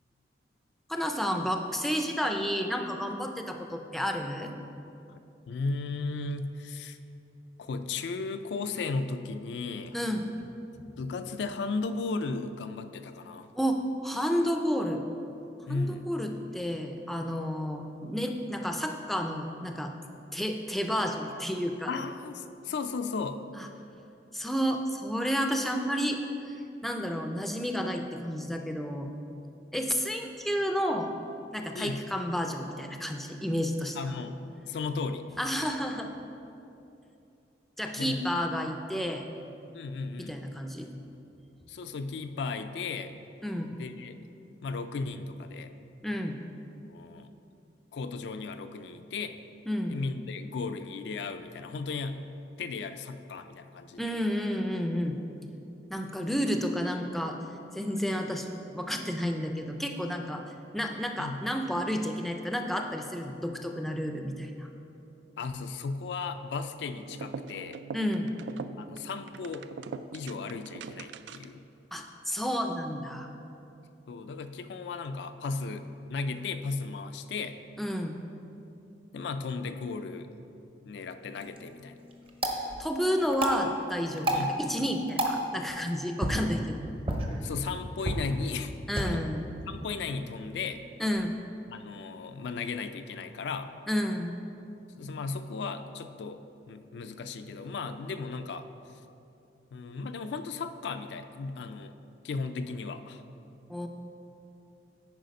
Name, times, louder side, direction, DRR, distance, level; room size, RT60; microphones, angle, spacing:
voice 1, 0.9-4.5 9.9-10.2 13.6-15.0 15.7-19.9 20.3-21.9 23.6-23.7 24.3-26.2 26.5-26.6 26.8-29.1 29.7-31.1 31.5-34.0 35.4-36.1 37.8-39.3 40.3-40.9 43.4-43.7 46.0-46.4 49.7-50.0 54.0-55.2 55.9-57.4 57.7-60.4 60.7-64.7 67.9-68.3 71.9-73.3 77.8-78.2 82.8-86.8 88.9-89.4 91.0-91.3 93.9-94.4 103.7-103.9, equal, ahead, 3 dB, 0.4 m, -31 dB
voice 2, 5.5-7.0 7.6-10.0 11.0-13.5 15.7-16.1 21.9-23.4 31.7-32.0 34.0-34.4 34.7-35.3 38.0-38.2 39.7-40.4 41.7-43.1 43.7-44.2 44.6-45.7 46.9-47.3 47.9-49.4 49.9-52.2 52.6-54.1 56.5-56.6 61.2-61.5 65.4-67.8 68.8-69.7 70.1-71.7 74.1-77.6 79.1-80.3 80.8-82.0 84.3-84.5 87.4-88.7 89.1-89.3 89.7-90.8 91.7-93.7 95.0-96.4 96.7-98.7 99.7-101.9 102.2-103.2, left 4 dB, 70° left, 9 dB, 0.4 m, -35 dB
sound 1, 67.0-71.7, right 4 dB, 75° right, 0.3 m, -42 dB
sound 2, 81.2-91.3, equal, 30° right, 0.7 m, -34 dB
9.2 x 4.9 x 5.1 m, 2.7 s
head